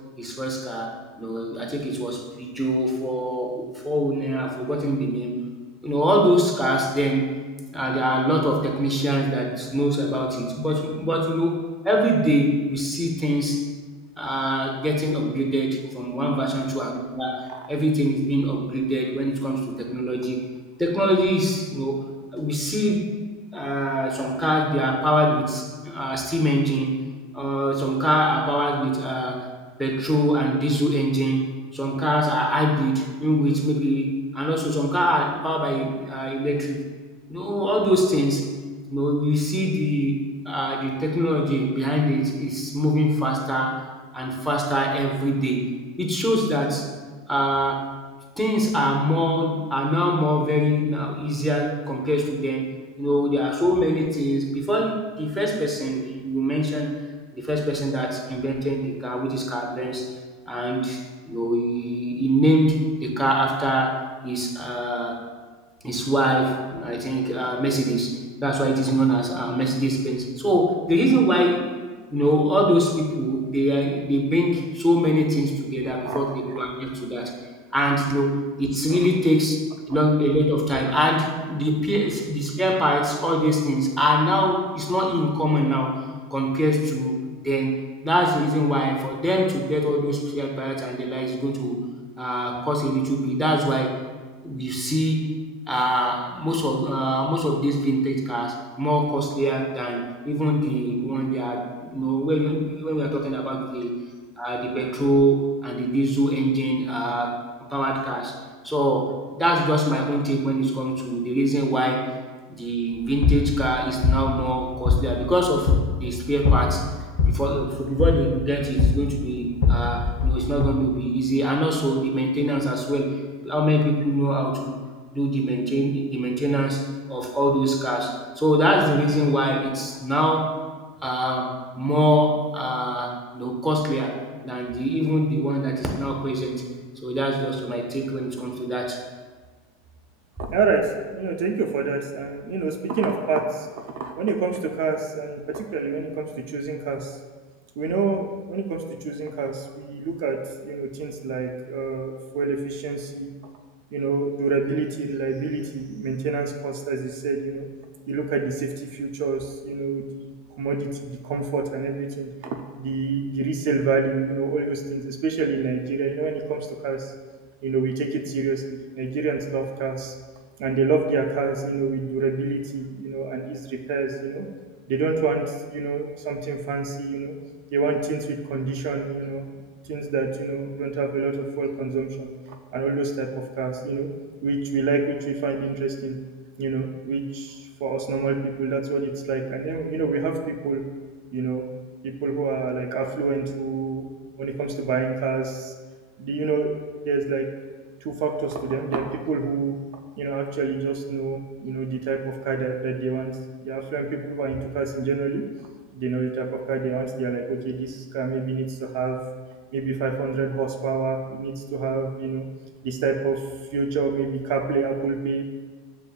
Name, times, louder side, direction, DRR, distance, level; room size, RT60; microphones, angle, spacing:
voice 1, 0.2-5.4 5.8-7.3 7.7-11.6 11.8-13.7 14.2-20.4 20.8-22.1 22.3-23.1 23.5-27.0 27.3-29.5 29.8-31.4 31.7-34.1 34.3-36.8 37.3-38.5 38.9-43.8 44.1-45.7 46.0-46.9 47.3-47.9 48.4-52.7 53.0-57.0 57.3-60.1 60.5-65.2 65.8-71.7 72.1-77.3 77.7-79.6 79.9-86.0 86.3-87.8 88.0-91.8 92.2-94.0 94.4-95.3 95.7-104.0 104.4-107.3 107.7-108.4 108.6-109.1 109.4-112.1 112.5-115.7 116.0-116.9 117.3-123.1 123.4-124.8 125.1-130.5 131.0-136.6 137.0-139.0, equal, ahead, 0 dB, 0.6 m, -23 dB
voice 2, 76.0-76.3 78.9-79.0 140.4-147.2 147.8-153.3 153.9-157.7 158.1-167.1 167.6-170.1 170.6-174.5 174.9-177.4 177.7-179.5 179.9-182.3 182.7-184.1 184.4-186.2 186.6-190.9 191.3-191.7 192.0-194.1 194.4-195.7 196.2-197.5 198.0-199.8 200.2-203.4 203.6-205.4 205.9-209.2 209.7-212.5 212.8-215.4, right 4 dB, 60° right, 4 dB, 0.3 m, -27 dB
sound 1, 112.9-120.7, left 5 dB, 55° left, 0.7 m, -22 dB
6.5 x 2.5 x 2.3 m, 1.4 s
supercardioid pair, 135°, 0 cm